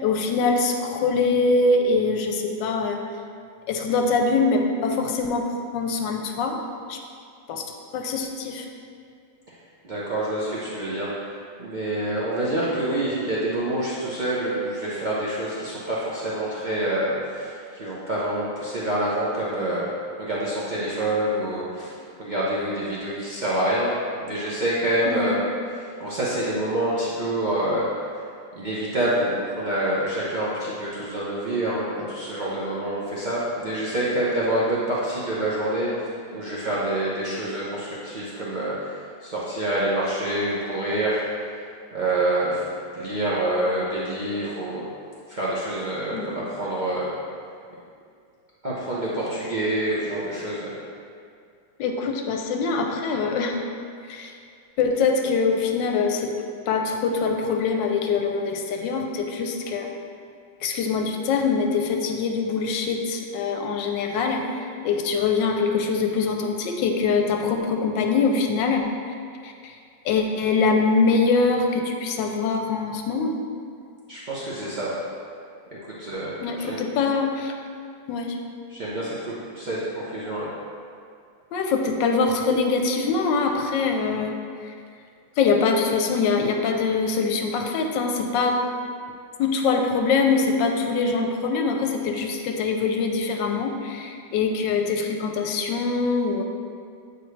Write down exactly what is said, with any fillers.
Au final, scroller et je sais pas, heu, être dans ta bulle, mais pas forcément prendre soin de toi, je pense pas que c'est positif. D'accord, je vois ce que tu veux dire. Mais euh, on va dire que oui, il y a des moments où je suis tout seul, où je vais faire des choses qui sont pas forcément très, euh, qui vont pas vraiment me pousser vers l'avant, comme euh, regarder son téléphone ou regarder oui, des vidéos qui servent à rien. Mais j'essaie quand même. euh, Mmh. Bon, ça, c'est des moments un petit peu euh, inévitables. On a chacun un petit peu tous dans nos vies, hein, dans tout ce genre de moments, on fait ça. Mais j'essaie quand même d'avoir une bonne partie de ma journée où je vais faire des, des choses constructives comme euh, sortir, aller marcher, courir, euh, lire euh, des livres ou faire des choses euh, comme Mmh. apprendre, euh, apprendre le portugais, ce genre de choses. Écoute, bah, c'est bien. Après, heu, peut-être qu'au final, heu, c'est pas trop toi le problème avec, heu, le monde extérieur. Peut-être juste que, excuse-moi du terme, mais tu fatigué du bullshit, heu, en général et que tu reviens à quelque chose de plus authentique et que ta propre compagnie, au final, est la meilleure que tu puisses avoir en ce moment. Je pense que c'est ça. Écoute, euh, Ouais, faut j'aime, peut-être pas ouais. j'aime bien cette, co- cette conclusion-là. Ouais, faut peut-être pas le voir trop négativement, hein. Après, heu, après y a pas de toute façon, il y a y a pas de solution parfaite, hein. C'est pas tout toi le problème, c'est pas tous les gens le problème. Après, c'est peut-être juste que tu as évolué différemment et que tes fréquentations ou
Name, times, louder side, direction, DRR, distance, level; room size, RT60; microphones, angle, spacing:
voice 1, 0.0-3.0 3.7-6.6 6.9-7.0 7.5-7.6 7.9-8.7 25.1-25.4 46.1-46.4 51.8-53.6 54.1-54.3 54.8-56.3 56.7-59.9 60.6-68.8 69.4-69.7 70.0-73.4 76.4-77.5 78.1-78.4 81.5-84.3 84.6-84.7 85.4-88.6 89.4-96.4, left 4 dB, 80° left, 3 dB, 1.2 m, -23 dB
voice 2, 9.8-11.1 11.6-19.9 20.2-21.9 22.2-23.9 24.2-25.4 25.8-27.9 28.6-38.9 39.2-41.2 41.9-42.6 42.9-44.9 45.3-47.1 48.6-50.7 74.1-74.9 76.0-76.8 78.7-80.5, right 1 dB, 85° right, -8 dB, 0.4 m, -27 dB
7.8 x 4.5 x 3.1 m, 2.3 s
omnidirectional pair, 2.0 m